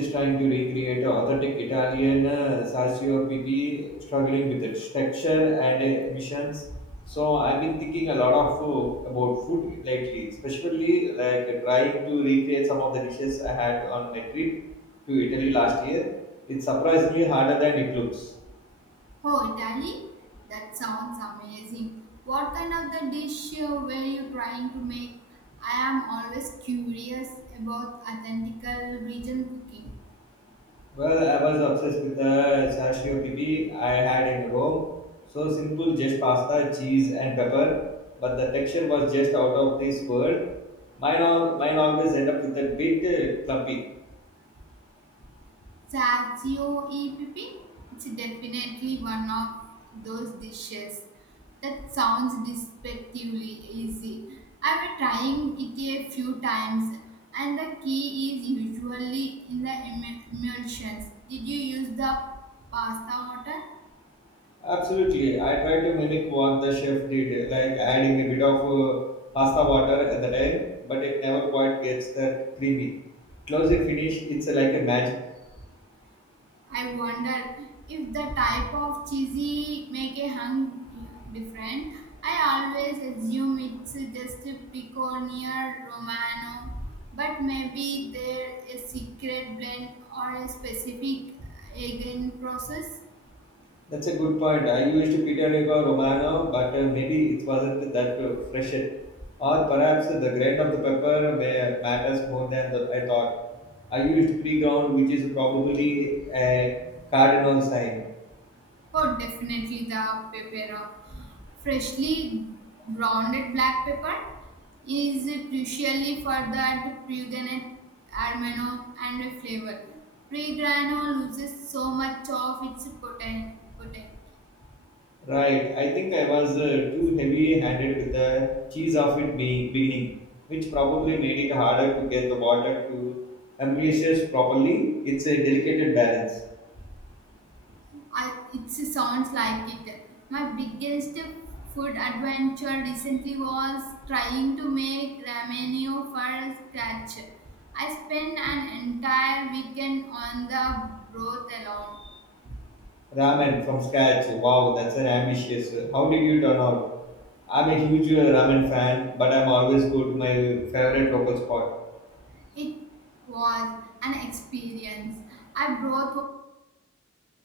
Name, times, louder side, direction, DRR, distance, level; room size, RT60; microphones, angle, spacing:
voice 1, 0.0-6.5 7.1-14.5 15.1-16.1 16.5-18.1 30.9-34.8 35.3-37.7 38.2-40.4 41.0-43.8 64.6-69.0 69.3-72.3 72.6-72.9 73.5-75.1 93.9-98.8 99.4-103.3 103.9-106.7 107.1-108.0 125.3-128.5 128.7-130.1 130.5-133.1 133.6-136.3 153.1-156.8 157.5-161.7, equal, 25° left, -1 dB, 0.5 m, -23 dB
voice 2, 19.2-20.0 20.5-21.9 22.3-25.1 25.6-27.3 27.5-29.9 45.9-47.5 48.0-49.6 49.9-50.9 51.6-56.9 57.3-61.0 61.3-62.2 62.7-63.6 76.7-81.8 82.2-86.7 87.1-92.8 106.9-107.0 108.9-110.9 111.1-111.3 111.6-112.5 112.9-114.2 114.8-117.7 118.1-119.8 120.3-123.4 123.8-124.1 137.9-140.0 140.3-141.3 141.8-143.8 144.1-147.3 147.7-151.9 162.6-162.7 163.3-163.7 164.0-166.2, right 3 dB, 55° right, 4 dB, 0.4 m, -30 dB
2.8 x 2.4 x 2.6 m, 1.0 s
head